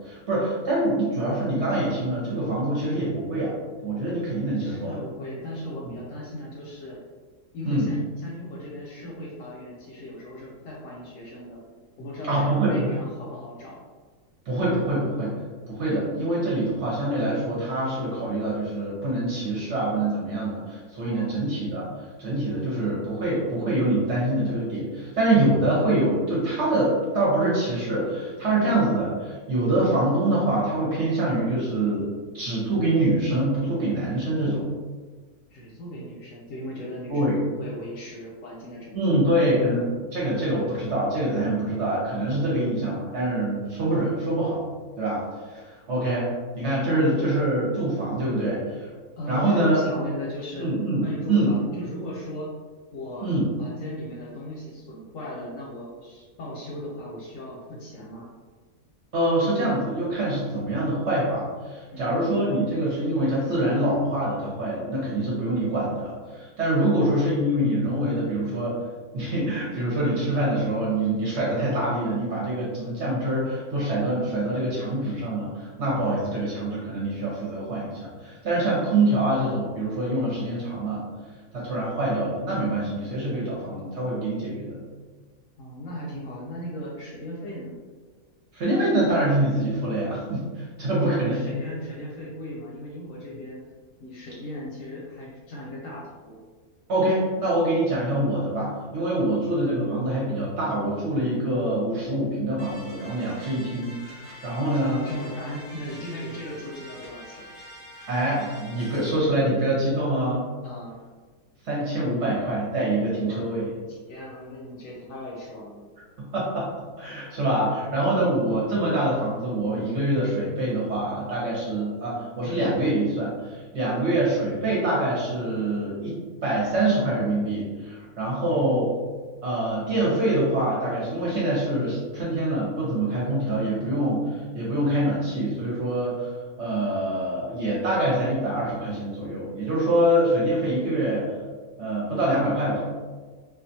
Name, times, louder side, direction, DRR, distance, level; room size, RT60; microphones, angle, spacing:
voice 1, 0.0-3.5 3.8-4.9 5.8-5.9 7.6-7.9 12.3-12.7 14.5-15.3 15.7-21.9 22.2-34.7 37.1-37.4 38.9-44.6 45.0-46.3 46.5-48.9 49.3-49.8 50.6-51.0 51.3-51.5 53.2-53.4 59.1-68.8 69.1-81.0 81.5-84.8 88.5-91.4 96.9-105.0 108.1-110.5 111.6-113.7 116.2-116.7 117.0-128.9 129.4-141.3 141.8-142.8, right 1 dB, 55° right, -6 dB, 0.9 m, -25 dB
voice 2, 4.5-7.0 7.5-11.6 12.0-13.9 21.0-21.4 28.5-28.8 35.5-39.2 42.4-42.7 46.9-47.0 49.2-50.7 51.0-52.5 52.9-53.3 53.6-58.3 61.9-62.2 66.8-67.1 76.0-76.2 85.6-87.7 90.8-93.6 94.0-96.4 99.2-99.4 104.4-107.4 110.6-111.0 113.2-113.4 113.9-115.9 118.1-118.4 123.8-124.1 128.5-128.8, equal, 70° left, -4 dB, 0.8 m, -37 dB
sound 1, 102.6-109.1, equal, 35° left, 0.7 m, -45 dB
2.5 x 2.3 x 2.6 m, 1.4 s
omnidirectional pair, 1.7 m